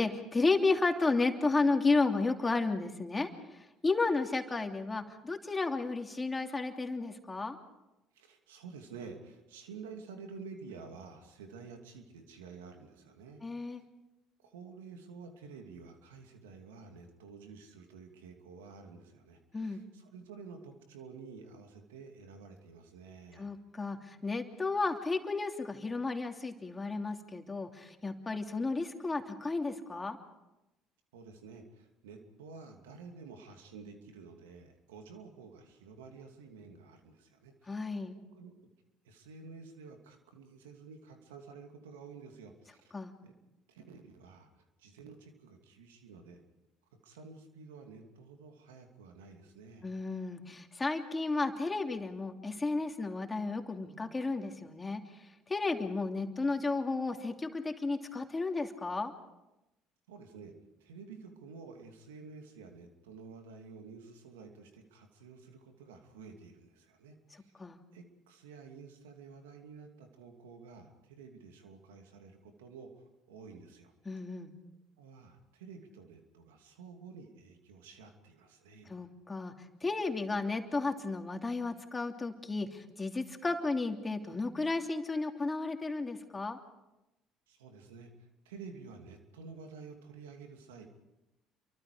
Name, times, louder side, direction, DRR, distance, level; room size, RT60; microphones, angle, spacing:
voice 1, 0.0-7.6 13.4-13.8 19.5-19.8 23.4-30.2 37.7-38.2 42.9-43.1 49.8-55.0 55.5-59.1 67.6-67.8 74.0-74.5 78.9-79.5 79.8-86.6, left 3 dB, 20° left, 4 dB, 3.0 m, -33 dB
voice 2, 8.1-13.8 14.4-23.5 31.1-37.8 38.1-38.5 39.0-42.9 43.2-43.3 43.7-44.5 44.8-46.4 47.0-49.8 60.1-60.5 60.8-67.5 67.9-73.9 75.0-78.9 87.5-90.9, right 5 dB, 85° right, 4 dB, 2.7 m, -51 dB
29.5 x 24.0 x 5.1 m, 0.95 s
hypercardioid pair, 65°, 0 cm